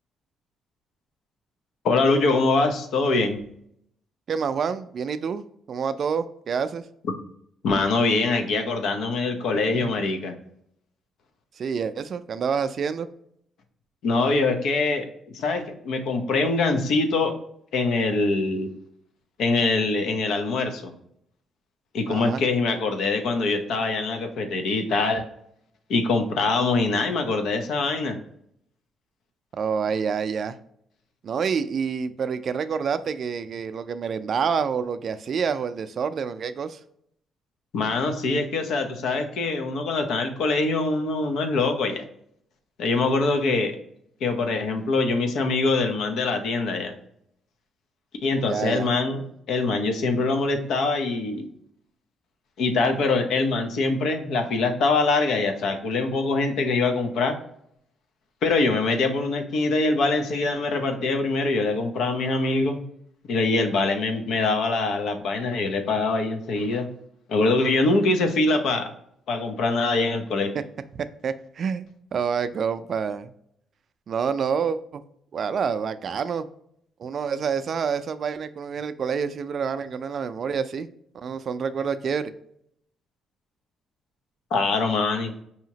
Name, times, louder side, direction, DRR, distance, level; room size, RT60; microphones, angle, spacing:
voice 1, 1.8-3.4 7.6-10.3 14.0-15.1 15.3-17.3 17.7-18.7 19.4-20.9 21.9-25.2 25.9-28.2 37.7-42.0 42.8-43.7 44.2-46.9 48.2-49.2 49.5-51.5 52.6-57.3 58.4-62.8 63.3-66.9 67.3-68.9 69.3-70.5 84.5-85.3, left 3 dB, 75° left, 6 dB, 0.7 m, -23 dB
voice 2, 4.3-6.8 11.6-13.1 22.1-22.4 29.5-30.6 31.2-36.8 48.5-48.9 70.5-70.6 70.9-73.3 74.1-75.0 75.3-76.5 77.0-80.9 81.1-82.3, right 6 dB, 55° right, 12 dB, 0.3 m, -27 dB
4.8 x 2.8 x 2.7 m, 0.71 s
cardioid pair, 90°, 0 cm